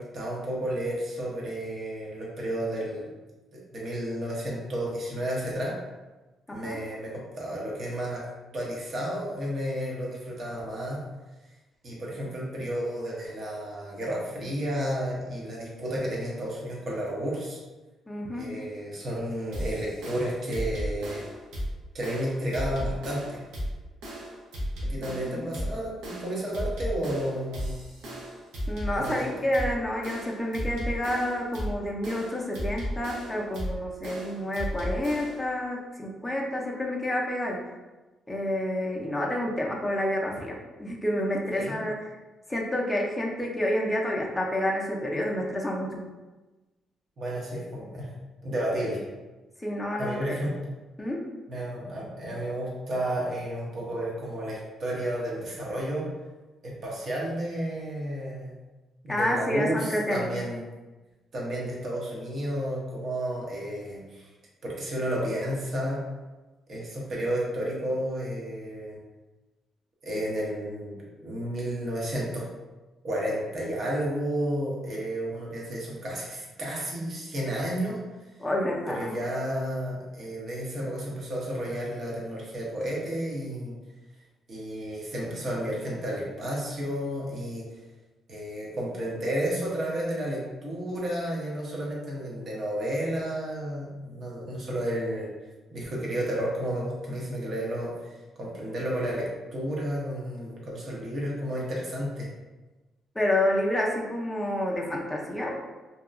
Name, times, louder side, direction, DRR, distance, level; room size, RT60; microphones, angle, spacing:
voice 1, 0.0-3.1 3.5-5.7 6.5-8.2 8.5-11.0 11.8-17.6 18.4-21.2 21.9-23.4 24.8-27.8 29.0-29.3 41.5-41.8 47.2-48.1 48.4-49.0 50.0-50.6 51.5-56.1 56.6-58.5 59.0-60.6 61.3-64.3 64.6-66.0 66.7-69.0 70.0-72.4 73.0-78.0 78.9-83.7 84.5-87.7 88.3-95.3 95.7-98.1 98.4-102.3, right 1 dB, 50° right, -4 dB, 0.9 m, -32 dB
voice 2, 18.1-18.5 25.3-25.5 28.7-37.6 38.3-42.1 42.5-46.0 49.6-50.4 51.0-51.2 59.1-60.4 78.4-79.1 103.2-105.6, left 1 dB, 10° left, -2 dB, 0.5 m, -29 dB
sound 1, 19.5-35.5, equal, 85° right, 0.7 m, -35 dB
2.7 x 2.2 x 2.5 m, 1.2 s
cardioid pair, 90°, 0 cm